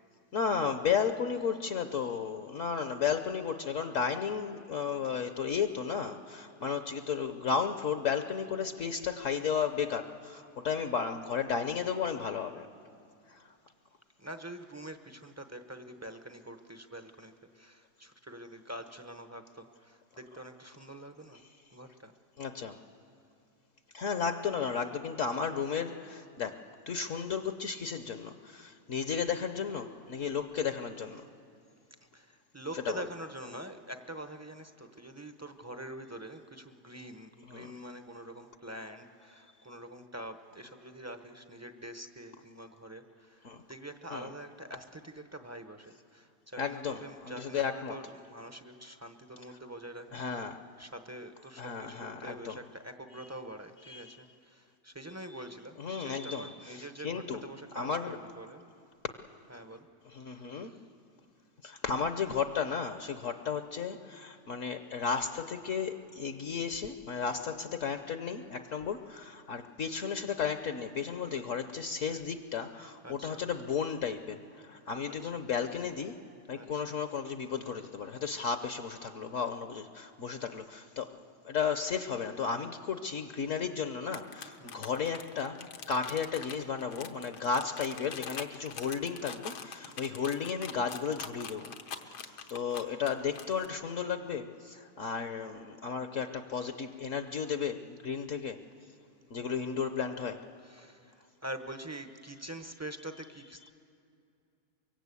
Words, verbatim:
না, ব্যালকনি করছি না তো। না না না, ব্যালকনি করছি না, কারণ ডাইনিং তো এ তো না, মানে হচ্ছে কি তোর গ্রাউন্ড ফ্লোর, ব্যালকনি করে স্পেসটা খাই দেওয়া বেকার। ওটা আমি বা- ঘরে ডাইনিং এ দেবো, অনেক ভালো হবে। না, যদি রুমের পিছনটাতে একটা যদি ব্যালকনি করতিস, ব্যালকনিতে ছোট ছোট যদি গাছ ঝোলানো থাকতো, দেখতে অনেকটা সুন্দর লাগতো না ঘরটা? আচ্ছা, হ্যাঁ লাগতো না কেন, লাগতো, কিন্তু আমার রুমের, দেখ, তুই সুন্দর করছিস কিসের জন্য? নিজেকে দেখার জন্য নাকি লোককে দেখানোর জন্য? লোককে সেটা বল। দেখানোর জন্য নয়, একটা কথা কি জানিস তো, তুই যদি তোর ঘরের ভিতরে কিছু গ্রিন, গ্রিন মানে কোনো রকম প্ল্যান্ট, কোনো রকম টাব, এসব যদি রাখিস নিজের ডেস্কে কিংবা ঘরে, দেখবি একটা হুম। আলাদা একটা অ্যাস্থেটিক একটা ভাইব আসে, যা কিনা একদম, তোকে, আমি যা তোর সাথে কিনা তোকে একমত। তোর মানসিক একটা শান্তি তোর মধ্যে বজায় রাখে, হ্যাঁ সাথে তোর হ্যাঁ সবকিছুর হ্যাঁ, মধ্যে বেশ একদম। একটা একগ্রতাও বাড়ায়, ঠিক আছে? সেই জন্য আমি বলছিলাম যে হুম, চেষ্টা একদম। কর নিজের যে কিন্তু ঘরটাতে বসে কাজ আমার, করবি ঘরে। হ্যাঁ বল। হুম হুম, আমার যে ঘরটা না, সেই ঘরটা হচ্ছে মানে রাস্তা থেকে এগিয়ে এসে, মানে রাস্তার সাথে কানেক্টেড নেই, এক নম্বর। আর পেছনের সাথে কানেক্টেড নেই, পেছন বলতে কি, ঘরের যে শেষ দিকটা, ওটা আচ্ছা হচ্ছে একটা বন টাইপের। আমি যদি কোনো আচ্ছা ব্যালকনি দিই, ভাই কোনো আচ্ছা সময় কোনো কিছু বিপদ ঘটে যেতে পারে, হয়তো সাপ এসে বসে থাকলো বা অন্য কিছু বসে থাকলো, তো এটা সেফ হবে না। তো আমি কি করছি, গ্রিনারির জন্য না, ঘরে একটা কাঠের একটা জিনিস বানাবো, মানে গাছ টাইপের, যেখানে কিছু হোল্ডিং থাকবে, ওই হোল্ডিংয়ে আমি গাছগুলো ঝুলিয়ে দেবো। তো এটা দেখতেও অনেকটা সুন্দর লাগবে, আর আমাকে একটা পজিটিভ এনার্জিও দেবে গ্রিন থেকে, যেগুলো ইনডোর প্ল্যান্ট হয়। আর বলছি, কিচেন স্পেসটাতে কি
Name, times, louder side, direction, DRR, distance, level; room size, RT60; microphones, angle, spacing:
voice 1, 0.3-12.7 13.3-13.4 22.4-22.8 23.9-31.3 32.7-33.0 37.5-37.7 43.4-43.6 44.1-44.3 46.6-48.0 50.1-50.6 51.6-52.6 53.9-54.2 55.8-57.4 57.7-58.2 60.1-60.8 61.6-76.2 76.5-91.7 92.2-98.6 99.3-100.5, left 6 dB, 60° left, 8 dB, 1.0 m, -34 dB
voice 2, 14.2-21.4 21.7-22.1 32.0-58.6 59.5-59.9 60.2-60.8 73.0-73.4 75.1-75.5 76.6-77.0 84.6-84.8 86.0-86.1 99.4-99.7 100.6-103.7, right 1 dB, 20° right, 7 dB, 0.4 m, -45 dB
sound 1, 84.0-93.7, left 7 dB, 80° left, 1.6 m, -43 dB
24.5 x 23.0 x 8.3 m, 2.5 s
omnidirectional pair, 1.8 m